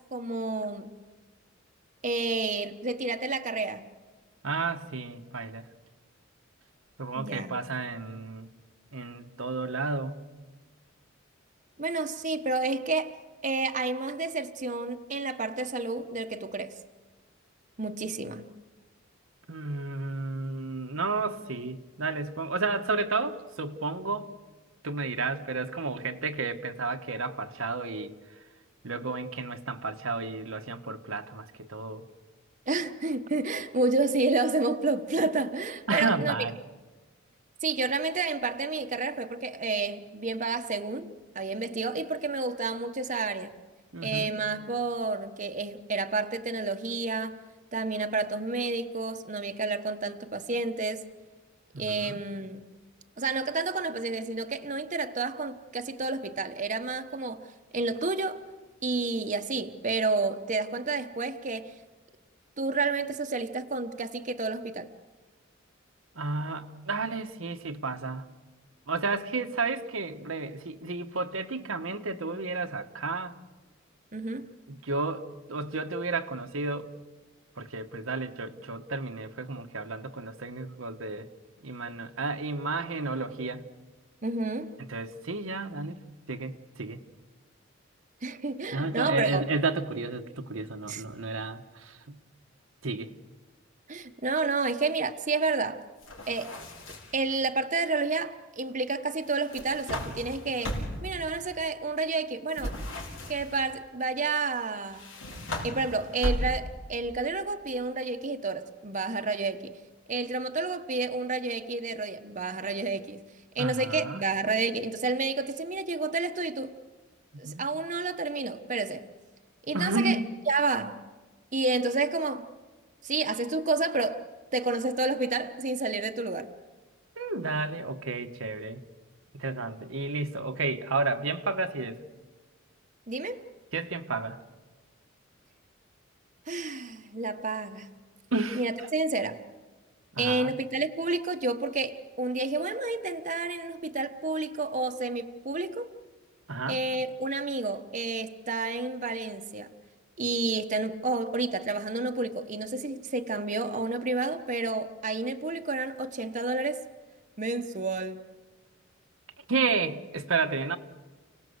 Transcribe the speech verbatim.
como eh, retírate de la carrera. Ah, sí, baila. Supongo que Ya. pasa en, en todo lado. Bueno, sí, pero es que eh, hay más deserción en la parte de salud del que tú crees. Muchísima. Mm, no, sí, dale, supongo. O sea, sobre todo, supongo, tú me dirás, pero es como gente que pensaba que era parchado y luego ven que no es tan parchado y lo hacían por plata más que todo. Muchos sí lo hacemos por plata. Pero Ah, no, mira. vale. Sí, yo realmente en parte de mi carrera fue porque eh, bien paga según había investigado y porque me gustaba mucho esa área. Eh, Ujú. Más porque es- era parte de tecnología, también aparatos médicos, no había que hablar con tantos pacientes. Ujú. Em, o sea, no que tanto con los pacientes, sino que no interactuabas con casi todo el hospital. Era más como en lo tuyo y, y así. Pero te das cuenta después que tú realmente socialistas con casi que todo el hospital. Ah, dale, sí, sí pasa. O sea, es que, ¿sabes qué? Breve, si, si hipotéticamente tú vivieras acá, Ujú. yo, o yo te hubiera conocido, porque pues dale, yo, yo terminé, fue como que hablando con los técnicos de imano- ah, imagenología. Ujú. Entonces, sí, ya, dale, sigue, sigue. No, yo, No, es, es- es pero dato curioso, es dato curioso, no, no, no era. Sigue. no, no, es que mira, sí es verdad. Eh, en la parte de radiología implica casi todo el hospital, o sea, tú tienes que, mira, nos van a sacar un rayo X, bueno, que pa- vaya, eh, por ejemplo, el, ra- el cardiólogo pide un rayo X de tórax, baja rayo X. El traumatólogo pide un rayo X de rodilla, baja rayo X. Eh, no sé qué, Ajá. baja rayo X. Entonces el médico te dice, mira, llegó tal estudio y tú, aún no lo termino, espérese. Y no sé qué, ya va. Y entonces es como, sí, haces tus cosas, pero te conoces todo el hospital sin salir de tu lugar. Dale, ok, chévere. Interesante. Y listo, ok. Ahora, bien paga si es. Dime, Si es bien paga. la paga. Mira, te voy a ser sincera. En Ajá. hospitales públicos, yo porque un día dije, bueno, vamos a intentar en un hospital público o semipúblico. Ajá. Eh, un amigo eh, está en Valencia y está en- oh, ahorita trabajando en uno público y no sé si se cambió a uno privado, pero ahí en el público eran ochenta dólares mensual. ¿Qué? Espérate, no.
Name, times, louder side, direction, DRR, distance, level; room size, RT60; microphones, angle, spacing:
voice 1, 0.1-1.0 2.0-3.9 7.1-7.6 11.8-13.1 13.4-16.8 17.8-18.5 32.7-36.3 37.6-41.1 41.3-43.5 44.0-47.4 47.7-51.1 51.8-52.7 53.2-57.5 57.7-58.4 58.8-61.7 62.6-64.9 74.1-74.5 84.2-84.7 88.2-89.4 90.9-91.0 93.9-95.8 96.3-96.5 97.1-102.8 103.3-105.1 105.6-109.7 110.1-113.2 113.5-116.7 117.4-119.1 119.7-120.2 120.5-121.0 121.5-122.5 123.0-124.2 124.5-126.5 133.1-133.4 136.5-137.9 138.6-139.4 140.2-145.9 146.7-149.7 150.2-156.8 157.4-158.2, right 3 dB, 40° right, 6 dB, 1.1 m, -30 dB
voice 2, 4.4-5.7 7.0-8.5 8.9-10.2 19.5-24.3 24.8-28.1 28.8-32.0 35.9-36.5 43.9-44.4 51.7-52.2 66.1-68.2 68.9-73.4 74.7-76.9 77.6-81.3 81.6-83.7 84.9-86.0 86.3-87.0 88.7-92.2 92.8-93.1 113.6-114.2 117.4-117.6 119.7-120.2 127.2-128.8 129.3-132.0 133.7-134.4 138.3-138.6 140.1-140.6 146.5-146.8 159.5-160.8, right 3 dB, 90° right, 6 dB, 1.3 m, -32 dB
Wardrobe Door, 96.0-97.3 99.3-101.1 102.5-103.7 104.9-106.9, equal, 75° left, 5.1 m, -35 dB
30.0 x 18.5 x 8.0 m, 1.3 s
head